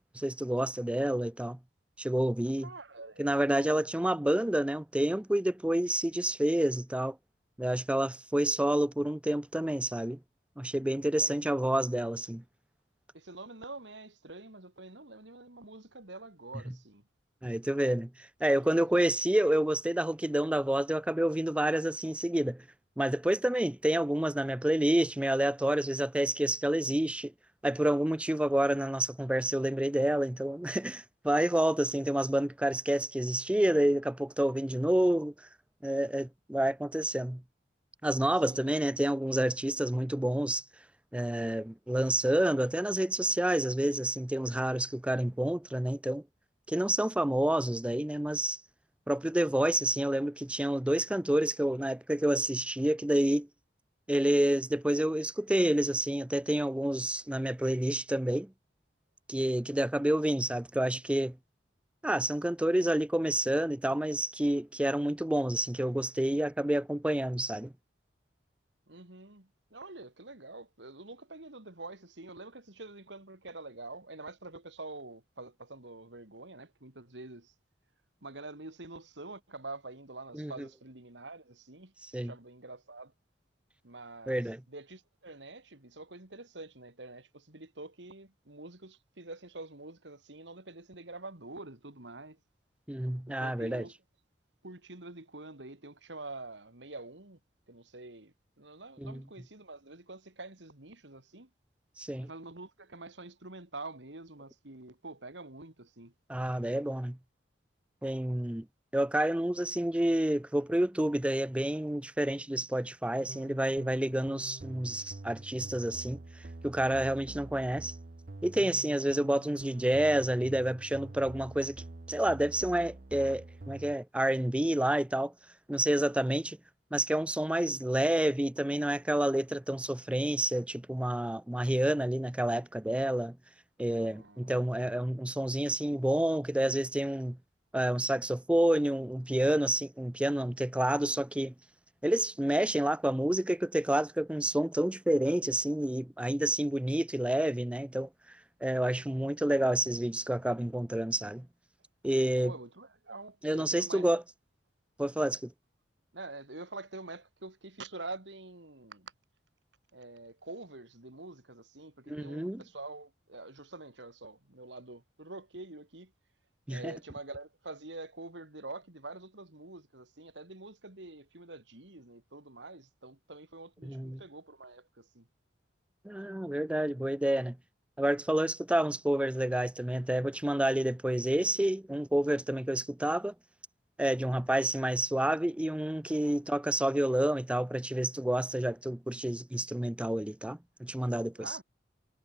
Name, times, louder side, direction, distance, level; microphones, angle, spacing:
voice 1, 0.1-1.6 2.0-2.7 3.2-7.2 7.6-10.2 10.6-12.4 17.4-22.6 23.0-27.3 27.6-35.3 35.8-37.4 38.0-40.6 41.1-46.2 46.7-48.6 49.1-53.5 54.1-58.5 59.3-61.4 62.0-67.7 80.3-80.5 82.0-82.3 84.3-84.6 92.9-93.8 99.0-99.2 102.0-102.3 106.3-107.2 108.0-108.7 108.9-116.2 116.6-117.9 118.4-121.8 122.1-125.3 125.7-126.6 126.9-133.4 133.8-137.4 137.7-141.5 142.0-148.1 148.6-151.5 152.0-152.5 153.4-154.2 155.0-155.5 162.1-162.6 166.7-166.9 173.8-174.2 176.0-177.6 178.0-183.3 184.0-191.6, right 1 dB, 5° right, 0.4 m, -29 dB
voice 2, 2.6-3.9 11.1-11.3 13.1-17.0 18.6-19.1 38.3-38.8 68.9-77.5 78.2-83.1 83.8-84.4 84.7-92.4 93.3-93.9 94.6-97.4 97.7-101.5 102.2-106.1 133.9-134.5 152.4-154.1 156.1-159.1 159.9-166.1 166.7-175.3 191.4-191.6, right 2 dB, 85° right, 3.1 m, -46 dB
sound 1, 113.3-123.9, right 2 dB, 50° right, 0.8 m, -46 dB
head